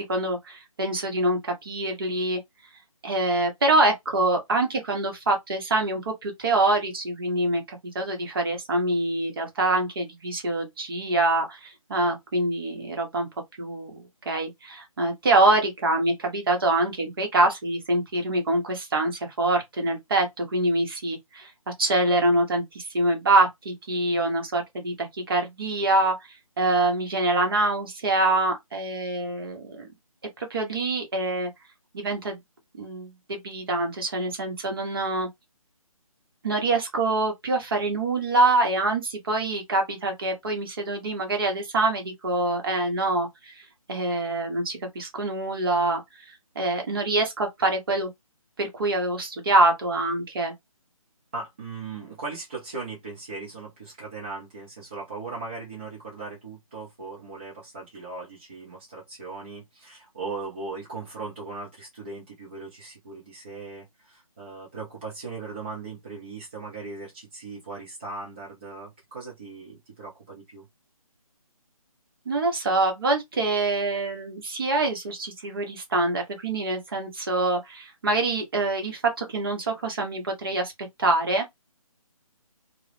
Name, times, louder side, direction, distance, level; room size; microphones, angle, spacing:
voice 1, 0.1-2.4 3.0-13.3 13.6-14.0 14.2-21.5 21.8-26.2 26.6-29.9 30.4-31.5 31.9-32.4 32.8-35.3 36.4-46.0 46.3-48.1 48.6-50.5 72.3-80.7 81.0-81.5, right 2 dB, 40° right, 0.8 m, -25 dB
voice 2, 51.3-70.7, right 3 dB, 20° right, 0.4 m, -38 dB
2.2 x 2.0 x 3.1 m
figure-of-eight pair, 150°, 19 cm